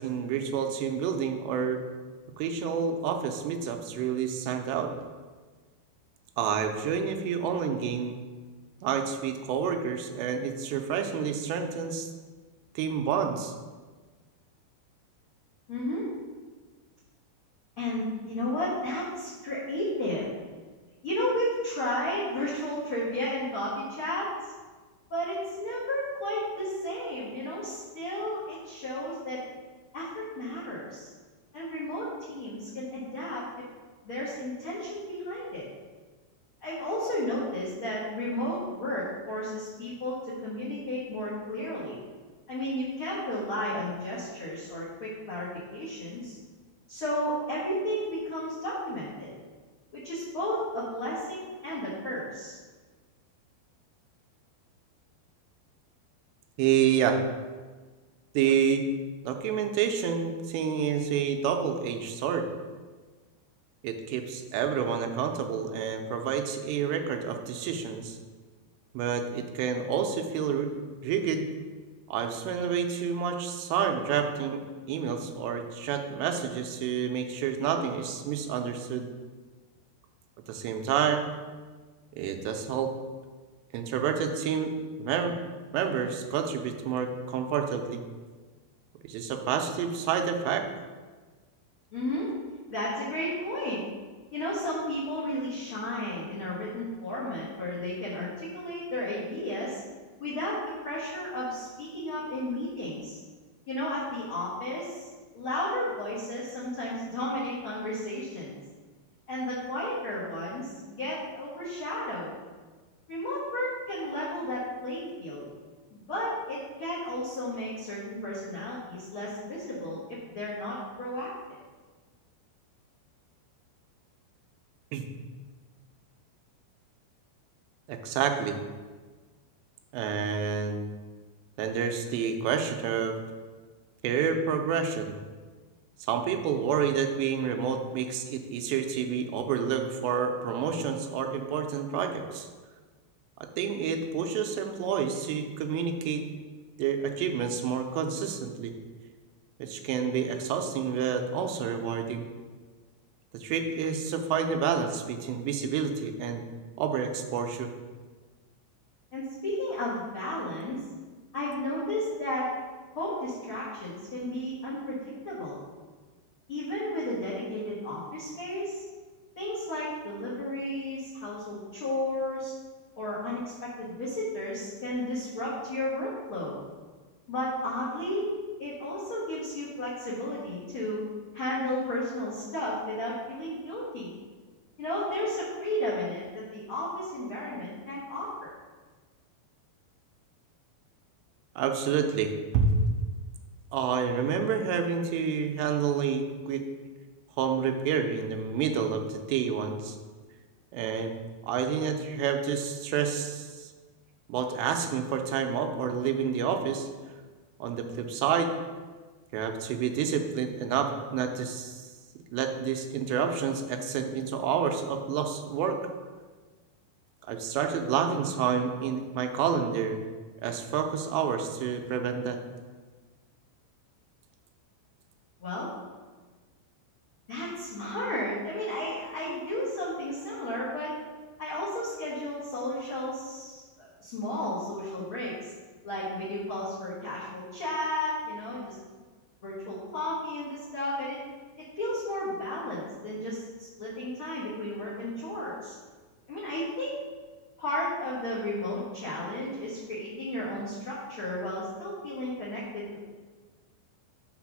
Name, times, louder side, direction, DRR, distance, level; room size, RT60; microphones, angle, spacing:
voice 1, 0.0-1.8 2.4-4.9 6.4-8.3 8.8-12.1 12.8-13.5 56.6-57.2 58.3-58.8 59.2-62.5 63.8-68.2 68.9-70.8 71.0-71.5 72.1-74.6 74.9-79.1 80.5-81.3 82.2-82.9 83.7-84.7 85.0-85.4 85.7-88.0 89.0-90.7 124.9-125.0 127.9-128.6 129.9-130.8 131.6-133.2 134.0-135.2 136.0-142.5 143.4-146.2 146.8-148.7 149.6-152.3 153.3-156.4 156.8-157.7 191.6-192.8 193.7-196.6 197.4-200.0 200.7-201.1 201.5-203.7 204.3-206.9 207.6-208.5 209.3-211.9 212.3-215.8 217.3-220.0 220.4-222.4, right 7 dB, 85° right, 5 dB, 2.8 m, -29 dB
voice 2, 15.7-16.1 17.8-20.3 21.0-24.5 25.1-29.4 29.9-31.1 31.5-33.4 34.0-35.6 36.6-42.0 42.5-46.4 46.9-49.3 49.9-52.6 91.9-92.3 92.7-93.8 94.3-99.8 100.2-100.6 100.8-103.2 103.7-105.0 105.3-108.6 109.3-112.3 113.1-115.5 115.9-121.6 159.1-160.8 161.3-162.5 162.9-165.0 165.2-165.6 166.5-168.8 169.4-172.5 172.9-176.6 177.3-178.3 178.6-181.0 181.3-184.1 184.8-188.5 225.4-225.7 227.3-230.9 231.4-235.5 235.8-238.8 239.4-241.2 241.8-243.4 243.8-245.7 246.3-247.0 247.6-253.0, left 1 dB, 85° left, -8 dB, 1.1 m, -33 dB
6.4 x 4.1 x 6.0 m, 1.4 s
omnidirectional pair, 5.0 m